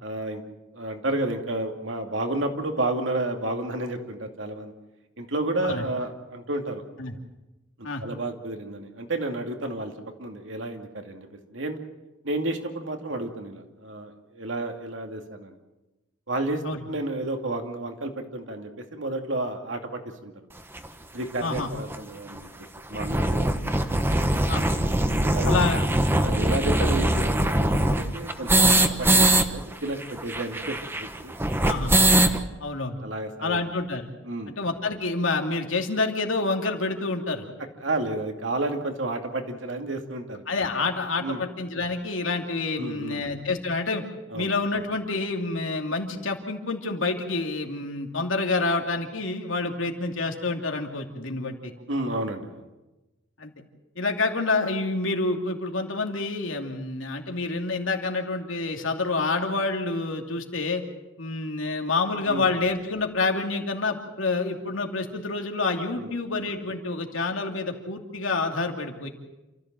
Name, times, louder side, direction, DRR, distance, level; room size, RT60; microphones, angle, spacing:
voice 1, 0.0-0.4 0.7-4.7 5.2-6.8 8.0-9.9 10.2-11.8 12.2-15.6 16.3-20.3 21.1-22.5 22.9-23.5 24.9-25.8 26.2-31.6 32.2-32.5 33.0-33.6 34.2-34.6 37.8-40.4 41.2-41.4 42.8-43.2 44.3-44.5 51.9-52.7 62.3-62.5 66.0-66.1, right 2 dB, 70° right, 4 dB, 2.5 m, -31 dB
sound 1, 20.8-20.9 21.5-21.6 21.9-22.0 22.3-22.4 22.8-29.4 29.7-29.8 30.0-32.4, right 1 dB, 10° right, 1.2 m, -22 dB
voice 2, 25.4-25.8 31.6-31.9 32.6-33.0 33.4-34.1 34.6-37.5 40.5-44.0 44.3-51.7 53.4-53.5 54.0-60.8 61.2-69.1, left 3 dB, 90° left, 3 dB, 2.7 m, -28 dB
28.0 x 14.5 x 7.7 m, 1.0 s
head